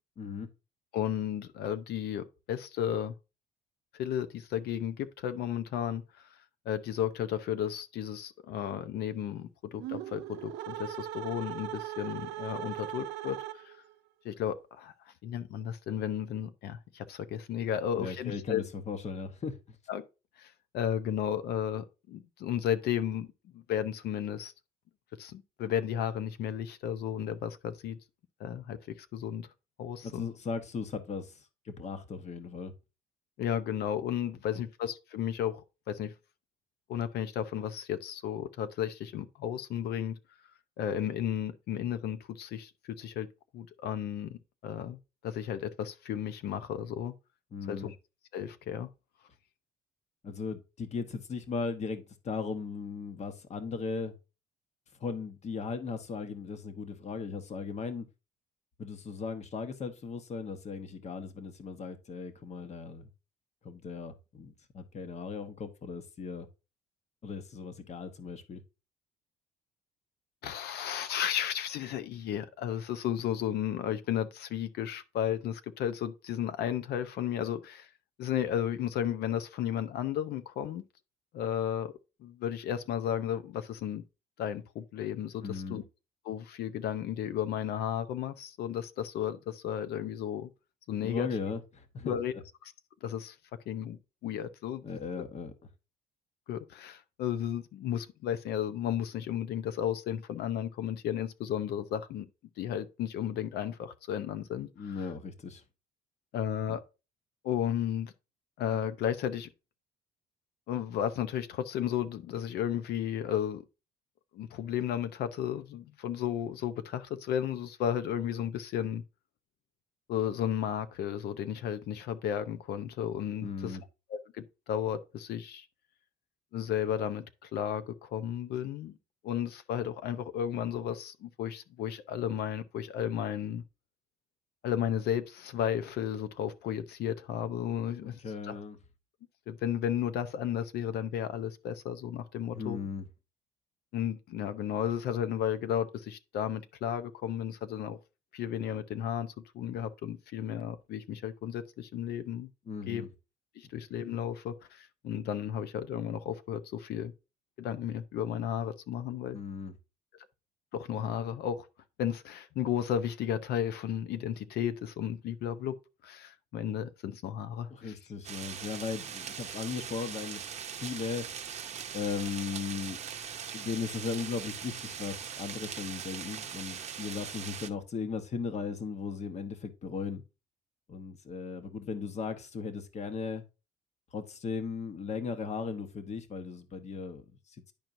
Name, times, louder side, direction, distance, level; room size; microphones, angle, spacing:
voice 1, 0.2-0.5 18.0-19.6 30.0-32.7 47.5-47.9 50.2-54.2 55.0-58.1 58.8-63.1 63.6-66.5 67.2-68.6 85.4-85.8 91.0-92.2 94.8-95.5 104.8-105.6 106.7-106.8 123.4-123.8 138.0-138.8 142.5-143.0 152.7-153.1 159.3-159.7 167.7-171.3 171.9-173.0 173.5-180.2 180.9-183.4 184.1-187.7, left 5 dB, 40° left, 1.1 m, -37 dB
voice 2, 0.9-3.1 3.9-6.4 6.7-13.7 14.2-18.6 19.9-20.0 20.4-23.3 23.5-24.5 25.2-28.0 28.4-29.5 29.8-30.3 33.4-36.1 36.9-40.2 40.8-43.3 43.5-45.0 45.2-47.1 47.7-47.9 48.3-48.9 70.4-77.9 78.2-80.8 81.3-81.9 82.2-84.0 84.4-85.8 86.2-90.5 90.9-91.3 92.0-92.3 92.6-92.7 93.0-93.4 93.7-94.8 96.5-102.3 102.6-104.9 106.3-106.8 107.4-108.1 108.6-109.5 110.7-113.6 114.3-119.0 120.1-123.8 124.1-125.6 126.5-129.0 129.2-133.6 134.6-138.2 138.5-138.6 139.5-142.8 143.9-148.0 148.3-152.5 152.9-153.0 153.6-157.1 157.6-159.4 160.7-161.7 162.0-165.8 166.0-167.9, left 10 dB, 70° left, 0.7 m, -33 dB
sound 1, 9.7-13.9, right 13 dB, 80° right, 0.5 m, -39 dB
sound 2, 168.2-177.7, right 8 dB, 40° right, 0.7 m, -41 dB
10.5 x 4.5 x 2.6 m
cardioid pair, 110°, 17 cm